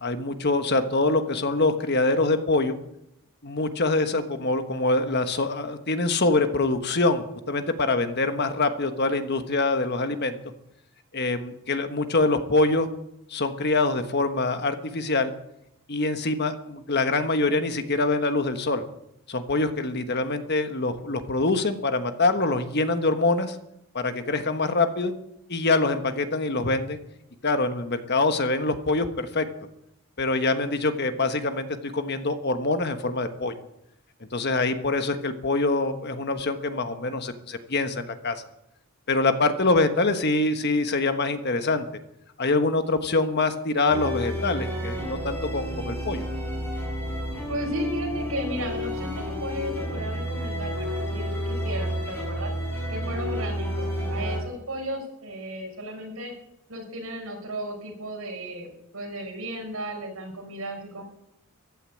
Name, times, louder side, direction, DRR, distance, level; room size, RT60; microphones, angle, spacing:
voice 1, 0.0-2.8 3.4-10.4 11.1-12.9 13.3-15.3 15.9-18.8 19.3-23.6 23.9-25.1 25.5-27.0 27.4-29.4 30.2-33.5 34.3-38.4 39.1-41.8 42.4-46.2, left 2 dB, 50° left, 8 dB, 1.3 m, -24 dB
Uplifting Dramatic Soundtrack - War Around Us, 43.9-54.4, equal, 10° left, 5.8 m, -30 dB
voice 2, 47.5-52.5 52.9-56.3 56.7-61.0, right 1 dB, 75° right, 1 dB, 5.9 m, -35 dB
15.0 x 11.0 x 8.6 m, 0.81 s
head